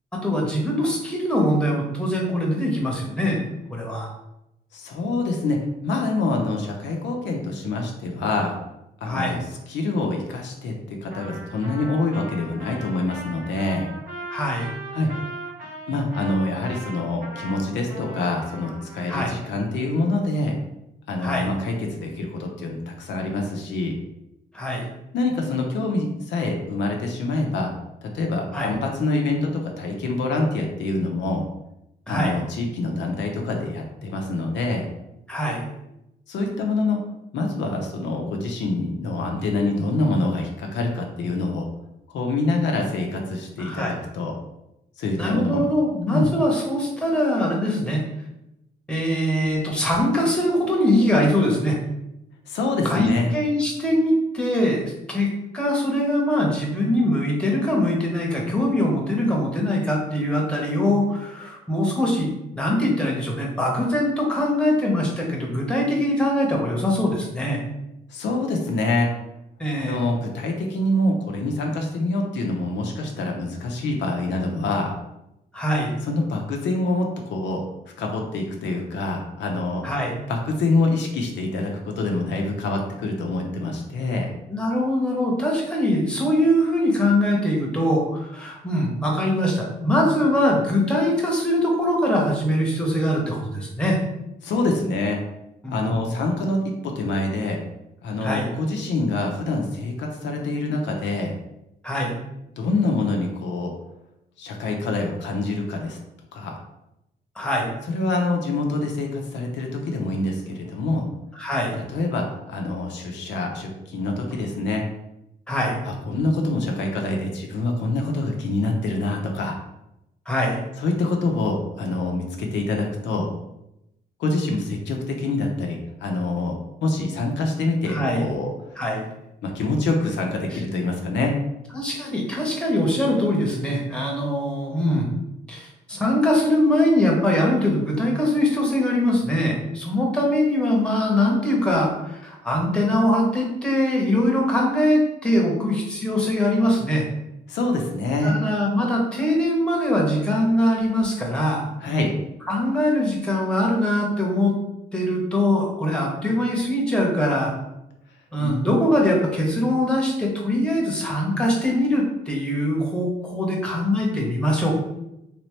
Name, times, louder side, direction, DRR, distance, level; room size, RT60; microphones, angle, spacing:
voice 1, 0.1-3.4 3.7-4.1 9.1-9.4 14.3-14.7 19.1-19.4 21.2-21.5 24.5-24.8 28.5-28.7 32.1-32.4 35.3-35.6 43.6-44.0 45.2-48.0 48.9-51.8 52.8-67.6 69.6-70.0 75.5-75.9 79.8-80.1 84.5-94.0 95.6-96.0 98.2-98.5 101.8-102.1 107.3-107.7 111.4-111.8 115.5-115.8 120.3-120.6 127.8-128.2 128.8-129.0 130.5-130.6 131.7-135.1 135.5-147.1 148.2-151.6 152.5-154.5 154.9-157.5 158.3-164.7, left 1 dB, 5° left, -2 dB, 1.2 m, -22 dB
voice 2, 4.7-8.6 9.0-9.4 9.7-13.9 14.9-15.1 15.9-20.6 21.1-24.0 25.1-27.7 28.0-31.4 32.1-34.9 36.3-37.0 37.3-41.7 42.1-44.3 45.0-45.7 46.1-46.3 52.5-53.3 68.1-69.1 69.8-74.9 76.0-77.6 78.0-79.9 80.3-84.3 94.4-95.2 95.7-97.6 98.0-101.4 102.6-103.7 104.4-106.0 106.3-106.6 107.9-111.1 111.9-114.8 115.9-119.6 120.8-123.3 124.2-126.5 126.8-128.8 129.4-131.4 147.5-148.4 151.8-152.2 158.4-158.5, left 2 dB, 85° left, 2 dB, 0.6 m, -25 dB
Trumpet, 11.1-19.1, right 1 dB, 50° right, 1.3 m, -38 dB
3.3 x 2.9 x 3.1 m, 0.87 s
cardioid pair, 75°, 18 cm